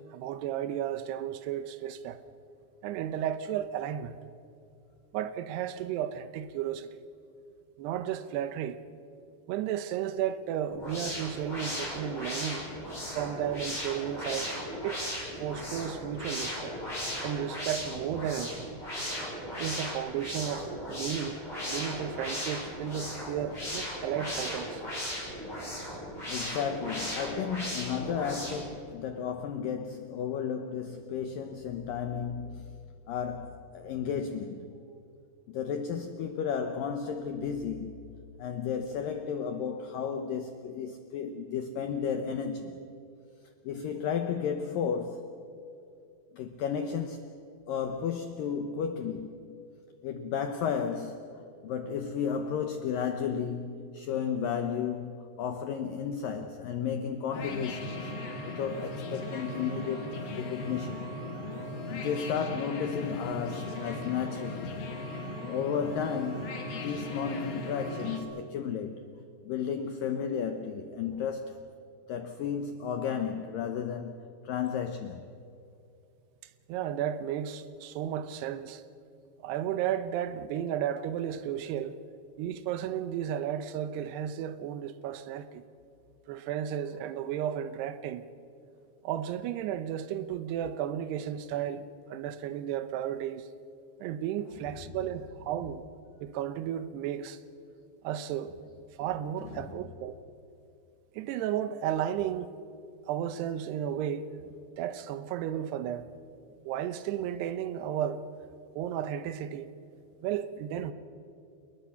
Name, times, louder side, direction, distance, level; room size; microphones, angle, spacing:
voice 1, 0.0-2.2 2.8-4.2 5.1-7.0 7.8-8.8 9.5-12.7 13.1-15.0 15.4-16.8 17.2-18.7 19.6-21.4 21.7-24.8 76.7-78.8 79.4-82.0 82.4-85.6 86.3-88.3 89.0-93.5 94.0-95.8 96.2-97.4 98.0-98.5 99.0-100.2 101.1-102.5 103.1-106.1 106.7-108.2 108.8-109.7 110.2-110.9, right 10 dB, 75° right, 2.7 m, -33 dB
sound 1, 10.7-28.7, equal, 10° left, 7.0 m, -37 dB
voice 2, 26.3-32.7 33.1-34.7 35.5-38.0 38.4-42.8 43.6-45.4 46.3-47.3 47.7-49.6 50.0-55.1 55.4-58.1 58.5-61.1 61.9-64.7 65.5-69.0 69.4-71.6 72.1-75.2 94.5-95.3 99.4-100.0 110.5-110.6, left 7 dB, 90° left, 1.9 m, -33 dB
sound 2, 57.3-68.2, left 2 dB, 60° left, 3.3 m, -38 dB
30.0 x 20.0 x 5.7 m
omnidirectional pair, 5.3 m